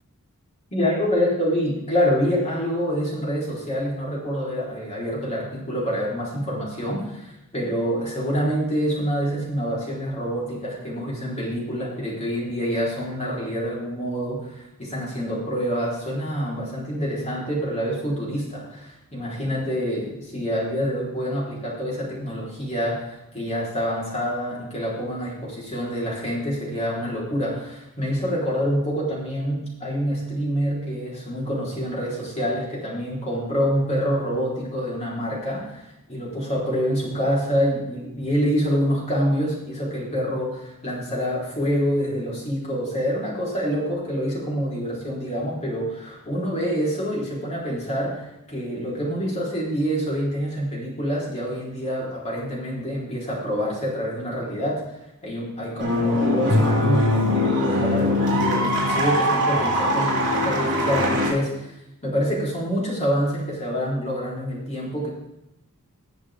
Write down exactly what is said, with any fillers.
Y algo de esto vi, claro, vi algo de eso en redes sociales, no recuerdo haber eh, abierto el artículo para ver más información, pero seguramente es una de esas innovaciones robóticas que hemos visto en películas, pero que hoy en día ya son una realidad de algún modo y están haciendo pruebas. Suena bastante interesante, pero a la vez futurista. Imagínate si al día de hoy pueden aplicar toda esa tecnología que ya está avanzada y que la pongan a disposición de la gente, sería una locura. Me hizo recordar un poco también, hay un streamer que es muy conocido en redes sociales que también compró un perro robótico de una marca y lo puso a prueba en su casa y, y él le hizo algunos cambios, hizo que el perro lanzara fuego desde el hocico, o sea, era una cosa de locos que lo hizo como diversión, digamos, pero uno ve eso y se pone a pensar que lo que hemos visto hace diez o veinte años en películas ya hoy en día aparentemente empieza a probarse a través de una realidad. Hay, un- hay como motivos muy entonces, me parece que son muchos avances que se habrán logrado en el tiempo que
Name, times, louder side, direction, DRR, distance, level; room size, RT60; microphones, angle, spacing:
voice 1, 0.7-54.8 55.2-61.8 62.0-65.1, equal, 30° left, -4 dB, 3.7 m, -26 dB
sound 1, 55.8-61.3, left 1 dB, 55° right, 4.1 m, -21 dB
18.5 x 7.1 x 3.5 m, 0.91 s
head